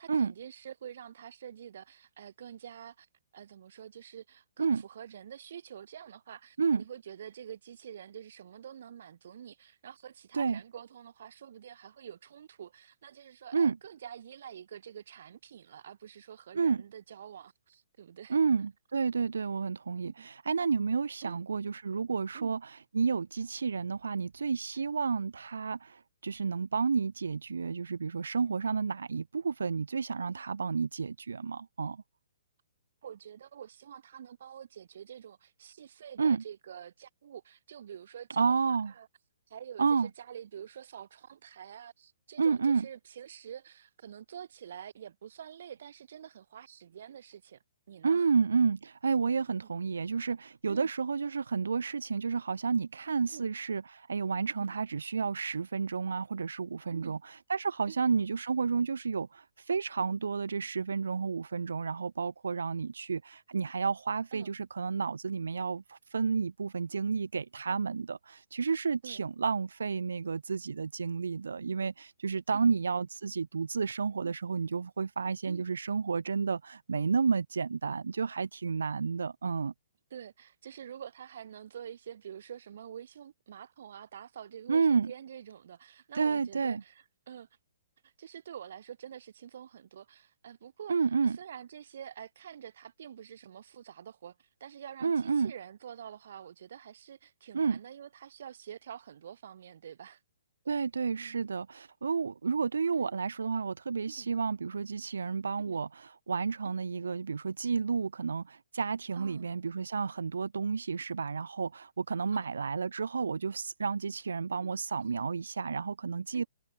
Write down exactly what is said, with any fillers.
它肯嗯。定是会让它设计得，呃，更加呃，怎么说，就是更嗯。符合人的需求。这样的话，你嗯。会觉得这个机器人就是什么都能满足你，然后和其他对。人沟通的话，说不定还会有冲突。那就是说，哎，嗯。更加依赖一个这个产品了，而不是说和嗯。人的交往，对不对？嗯，对对对，我很同意。哎，那你有没有想嗯。过，就是如果嗯。说你有机器人的话，你最希望它就是能帮你解决，就是比如说生活上的哪一部分，你最想让它帮你解决吗？嗯。我觉得我希望它能帮我解决这种细碎的嗯。这个家务，就比如说浇花啊，哦。还有就是哦。家里比如说扫窗台啊，这嗯嗯。种就是平时可能做起来也不算累，但是真的很花时间的事情，你呢？嗯嗯，哎，我也很嗯。同意。就是有的嗯。时候就是很多事情，就是好像你看嗯。似是，哎，完成嗯。它只需要十分钟啊，或者是五分嗯。钟，但是好嗯。像你就生活中就是有非常多的这十分钟和五分钟，然后包括让你去你还要花费，就嗯。是可能脑子里面要分一部分精力给它们的，其实是对。挺浪费那个自己的精力的。因为就是当嗯。你要自己独自生活的时候，你就会发现就嗯。是生活真的没那么简单，就还挺难的，嗯。对，就是如果它还能做一些，比如说什么维修马桶啊，打扫这个卫生嗯。间这种的，那我觉得，对对。嗯，就是对我来说真的是轻松很多。呃，不过嗯嗯。虽然这些，哎，看着它并不是什么复杂的活，但是要让机器嗯嗯。人做到的话，我觉得还是挺嗯。难的，因为它需要协调很多方面，对吧？对对，嗯。是的。呃，我如果对于我嗯。来说的话，我特别嗯。希望比如说机器人帮嗯。我完成的一个就比如说记录可能家庭里哦。边，比如说像很多东西是吧，然后我可能买哦。来了之后，我就扫让机器人帮我扫描一下，然后可能记嗯。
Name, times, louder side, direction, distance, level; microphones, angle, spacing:
voice 1, 0.0-3.1 3.3-18.4 20.0-20.3 21.2-21.4 22.3-22.5 33.0-39.1 39.5-48.3 49.6-49.7 50.7-50.9 53.3-53.5 54.6-54.7 56.9-57.2 57.9-58.0 60.1-60.2 64.3-64.5 69.0-69.2 72.5-72.7 74.1-74.3 75.5-75.6 80.1-87.5 88.0-91.0 91.2-100.2 101.2-101.4 102.9-103.1 104.0-104.3 105.6-105.8 106.6-106.7 109.2-109.5 112.3-112.4 114.6-114.8 116.3-116.5, right 9 dB, 60° right, 4.4 m, -47 dB
voice 2, 18.3-32.0 36.2-36.4 38.4-38.9 39.8-40.1 42.4-42.9 48.0-79.7 84.7-85.1 86.1-86.8 90.9-91.4 95.0-95.5 97.5-97.8 100.7-116.4, right 5 dB, 85° right, 0.7 m, -31 dB
hypercardioid pair, 150°, 0 cm